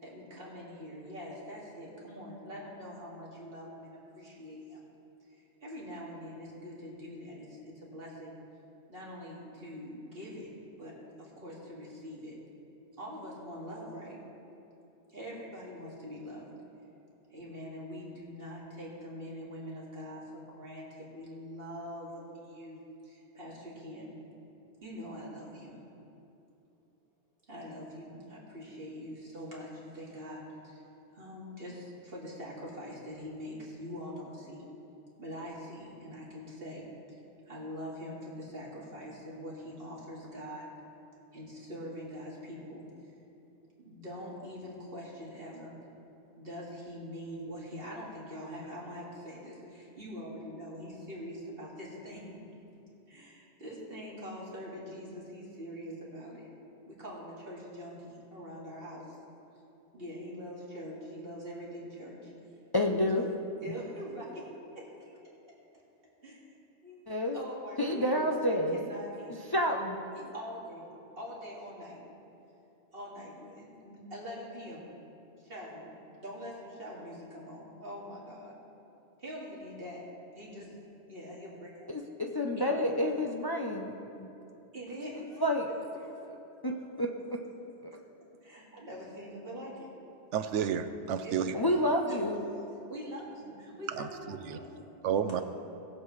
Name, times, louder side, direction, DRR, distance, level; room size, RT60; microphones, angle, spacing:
voice 1, 0.0-4.9 5.6-8.4 8.9-10.5 10.8-12.4 13.0-14.2 15.1-16.5 17.3-24.1 24.8-25.8 27.5-30.8 31.1-34.6 35.2-37.2 37.5-40.7 41.3-42.8 43.8-45.8 46.4-52.2 53.1-56.5 56.9-59.2 59.9-62.3 62.9-63.0 63.6-64.5 66.2-66.4 66.8-69.4 70.3-70.8 71.2-72.0 72.9-74.8 75.4-75.9 76.2-78.6 79.2-80.0 80.4-80.8 81.1-81.9 82.6-83.0 84.7-85.4 86.2-86.3 88.4-89.9 91.2-92.2 92.5-94.8, equal, 55° right, -5 dB, 2.4 m, -44 dB
voice 2, 62.7-63.2 67.1-67.4 67.8-68.8 69.5-70.0 81.9-84.3 85.4-85.7 86.6-87.1 91.5-92.4, left 1 dB, 30° left, 1 dB, 0.4 m, -29 dB
voice 3, 90.3-91.5 94.5-94.6 95.0-95.4, right 8 dB, 85° right, 10 dB, 0.9 m, -30 dB
19.5 x 7.5 x 3.2 m, 2.8 s
omnidirectional pair, 1.2 m